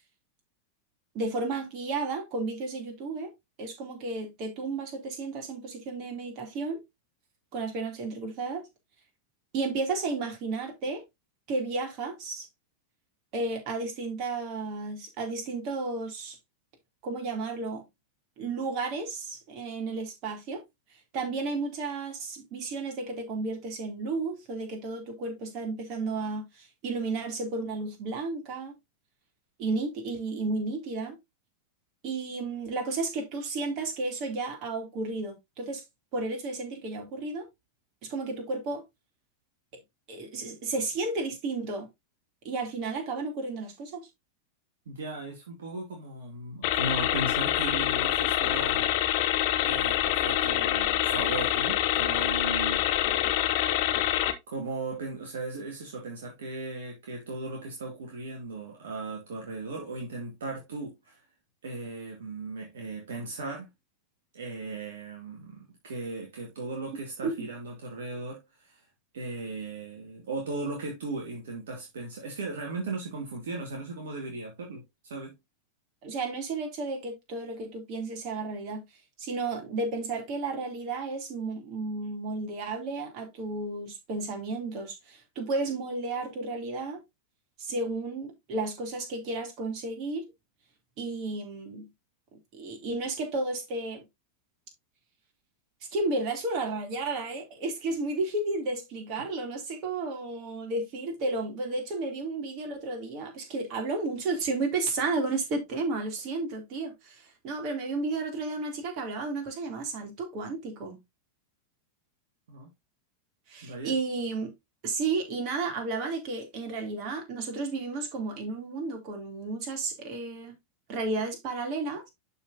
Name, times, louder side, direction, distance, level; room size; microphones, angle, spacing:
voice 1, 1.1-3.3 3.6-6.8 7.5-8.7 9.5-11.0 11.5-12.5 13.3-16.4 17.0-17.8 18.4-20.6 21.1-28.8 29.6-31.1 32.0-35.8 36.1-37.5 38.0-38.8 40.1-41.9 42.4-44.0 67.2-67.5 76.0-78.8 79.2-87.0 87.6-90.3 91.0-91.9 92.5-94.0 95.9-111.0 113.5-114.5 114.8-120.5 120.9-122.1, right 3 dB, 40° right, 3.0 m, -32 dB
voice 2, 44.9-48.9 49.6-52.8 54.5-61.2 61.6-63.7 64.3-68.8 69.1-74.8 75.1-75.3 112.5-112.7 113.6-113.9, right 3 dB, 60° right, 1.8 m, -37 dB
sound 1, 46.6-54.3, left 12 dB, 50° left, 1.0 m, -26 dB
11.5 x 4.2 x 2.8 m
figure-of-eight pair, 90°, 0 cm